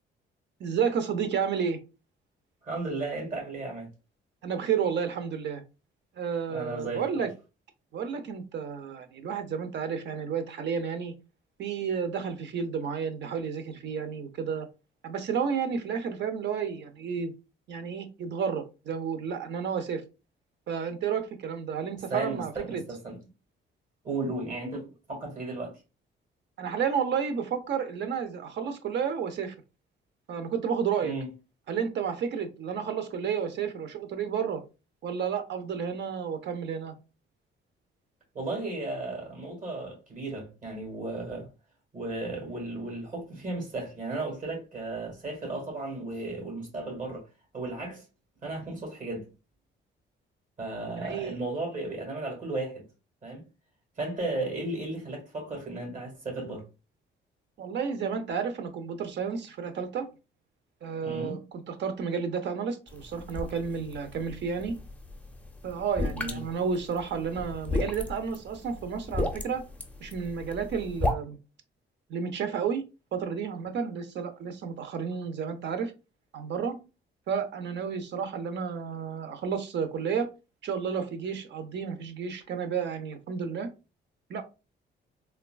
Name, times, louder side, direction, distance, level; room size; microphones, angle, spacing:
voice 1, 0.6-1.8 4.4-5.6 6.2-7.3 7.9-11.1 11.6-14.7 15.0-17.3 17.7-20.0 20.7-22.8 26.6-29.5 30.3-31.2 31.7-34.6 35.0-36.9 50.9-51.4 57.6-60.1 60.8-61.4 61.7-64.7 65.6-69.6 70.0-71.4 72.1-72.8 73.1-75.9 76.3-76.8 77.3-80.3 80.6-83.7 84.3-84.4, right 6 dB, 65° right, 0.7 m, -31 dB
voice 2, 2.6-3.9 6.5-7.3 22.0-23.2 24.0-25.8 31.0-31.3 38.3-41.5 41.9-47.3 47.5-48.1 48.4-49.3 50.6-52.8 53.2-53.4 54.0-56.6 61.0-61.4 66.1-66.4, right 2 dB, 40° right, 1.7 m, -35 dB
sound 1, 62.9-71.1, left 2 dB, 5° left, 0.5 m, -35 dB
3.6 x 2.3 x 2.3 m
cardioid pair, 90°, 20 cm